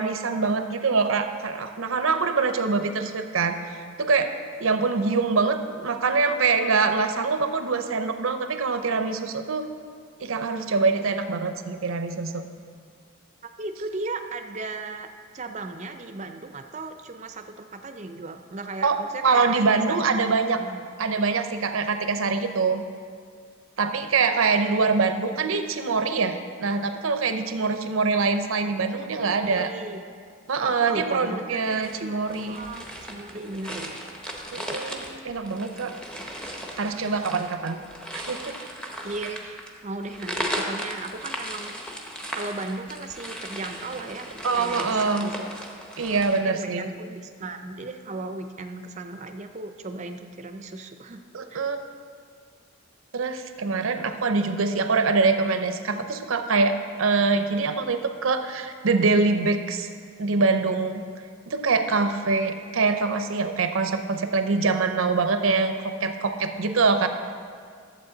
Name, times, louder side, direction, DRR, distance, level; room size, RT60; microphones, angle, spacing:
voice 1, 0.0-4.3 4.6-9.6 10.2-12.4 18.8-18.9 19.2-20.6 21.0-22.8 23.8-29.7 30.5-32.6 34.5-35.9 36.8-37.8 38.1-38.6 44.4-45.3 46.0-46.9 51.3-51.8 53.1-59.9 60.2-61.0 61.5-67.1, right 4 dB, 85° right, 8 dB, 0.6 m, -24 dB
voice 2, 13.6-15.1 15.3-19.5 19.9-20.0 20.6-20.8 28.9-30.0 30.6-34.0 39.0-42.0 42.3-44.3 44.6-45.5 46.4-51.2 51.5-51.7, right 3 dB, 35° right, 7 dB, 0.5 m, -36 dB
sound 1, 31.8-46.4, equal, 5° left, 0.7 m, -36 dB
12.0 x 7.5 x 3.9 m, 2.1 s
head